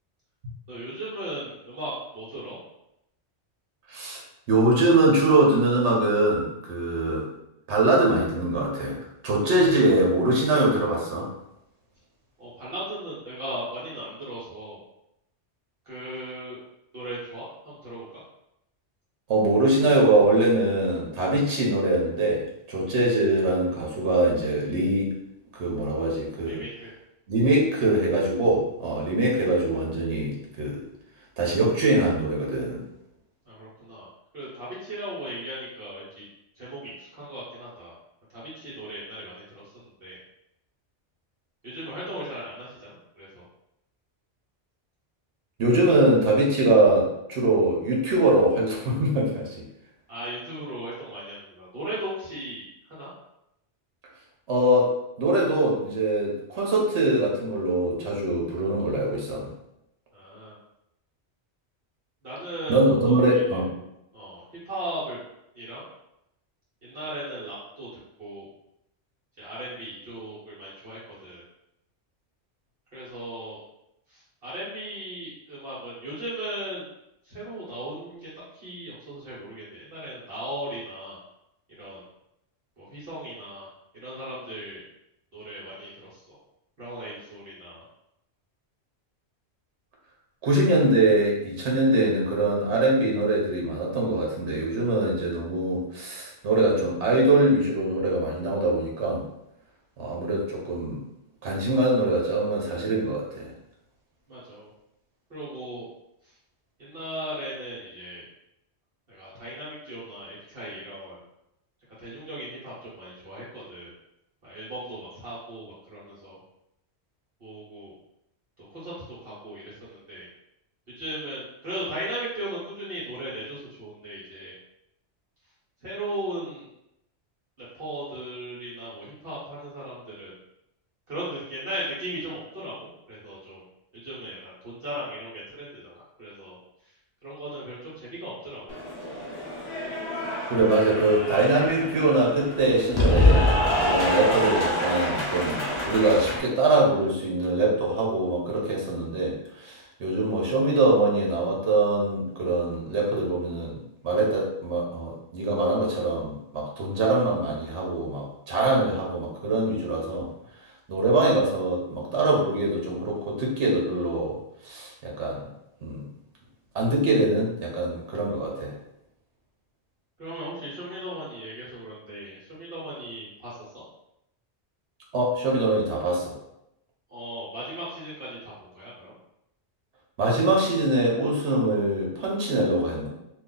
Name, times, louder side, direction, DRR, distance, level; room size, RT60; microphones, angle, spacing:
voice 1, 0.7-2.6 12.4-14.8 15.9-16.6 16.9-18.2 26.5-26.9 33.4-34.1 34.3-36.3 36.6-37.9 38.3-39.4 39.7-40.2 41.6-43.4 45.9-46.0 50.1-53.1 60.1-60.6 62.2-63.6 64.1-65.2 65.5-65.9 66.8-67.9 68.2-68.5 69.4-71.4 72.9-73.6 74.1-76.8 77.2-81.2 81.8-82.0 82.8-83.7 83.9-84.8 85.3-86.4 86.8-87.8 104.3-104.7 105.3-105.9 106.8-108.2 109.1-111.2 112.0-113.9 114.4-116.4 117.4-117.9 118.6-120.3 120.9-124.5 125.8-126.7 127.7-130.3 131.1-133.6 134.0-136.6 137.2-138.7 170.2-173.7 177.1-179.2, right 1 dB, 55° right, -9 dB, 1.4 m, -37 dB
voice 2, 3.9-4.2 4.5-7.3 7.7-9.0 9.2-11.3 19.3-22.4 22.7-25.1 25.5-26.6 27.3-30.8 31.4-32.8 45.6-49.6 54.5-54.9 55.2-59.5 62.7-63.7 90.4-99.2 100.0-101.0 101.4-103.5 140.5-160.3 160.9-165.4 165.8-166.1 166.7-168.7 175.1-176.3 180.2-183.1, right 2 dB, 80° right, -2 dB, 1.2 m, -23 dB
Cheering / Applause, 138.7-146.4, left 1 dB, 30° left, 0.6 m, -26 dB
2.9 x 2.4 x 3.7 m, 0.83 s
omnidirectional pair, 1.2 m